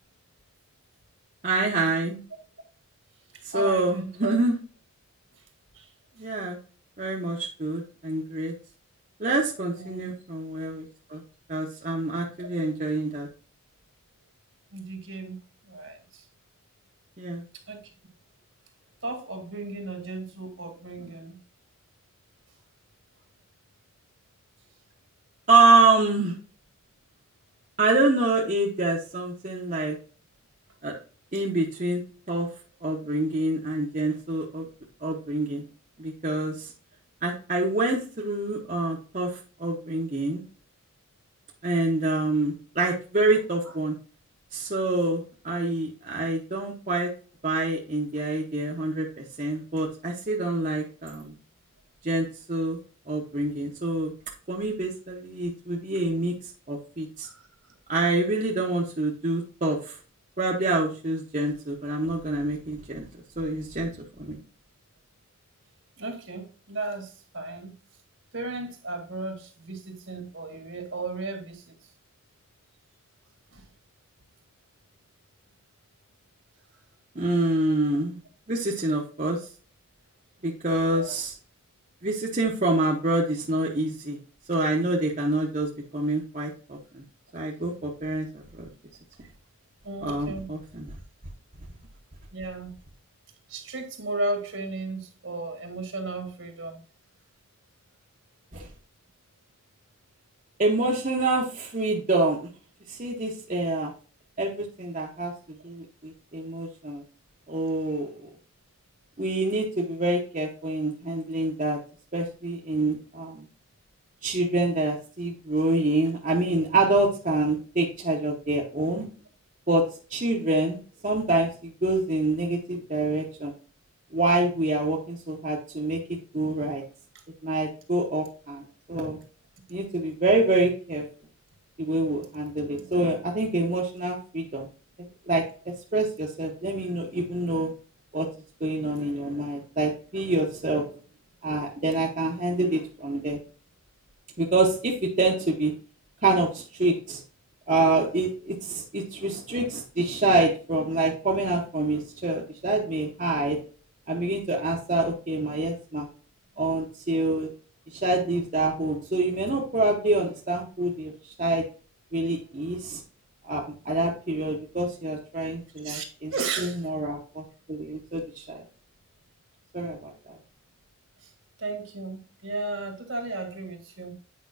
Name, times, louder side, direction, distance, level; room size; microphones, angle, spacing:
voice 1, 1.4-2.2 3.4-4.6 6.2-6.6 7.0-8.5 9.2-11.2 11.5-13.3 17.2-17.4 25.5-26.3 27.8-30.0 30.8-30.9 31.3-32.0 32.3-32.5 32.8-34.7 35.0-35.6 36.0-36.7 37.2-40.4 41.6-43.9 44.5-47.1 47.4-51.3 52.0-52.8 53.1-54.1 54.5-56.3 56.7-57.3 57.9-60.0 60.4-63.0 63.4-63.9 64.2-64.4 77.1-78.2 78.5-79.4 80.4-81.3 82.0-84.2 84.5-87.0 87.3-88.7 90.0-90.9 98.5-98.7 100.6-102.5 102.9-103.9 104.4-107.0 107.5-108.3 109.2-111.8 112.1-113.4 114.2-119.1 119.7-119.8 120.1-123.5 124.1-126.8 127.4-129.2 129.7-131.0 131.8-134.7 135.3-137.7 138.1-138.3 138.6-140.8 141.4-143.4 144.4-145.7 146.2-147.2 147.7-153.6 154.1-156.1 156.6-157.5 157.9-161.1 161.4-161.6 162.1-163.0 163.4-166.3 166.6-167.4 167.7-168.6 169.7-170.3, right 2 dB, 40° right, 1.0 m, -26 dB
voice 2, 3.3-4.3 5.8-5.9 9.8-10.1 12.4-12.5 14.7-15.4 15.7-16.2 17.7-17.8 19.0-21.4 43.6-43.7 57.2-57.5 66.0-67.7 68.3-71.6 73.5-73.6 80.8-81.2 89.8-90.5 92.3-92.8 93.5-96.8 165.8-166.1 166.3-166.8 171.2-171.3 171.6-174.1, right 3 dB, 70° right, 1.7 m, -34 dB
8.4 x 5.2 x 2.6 m
head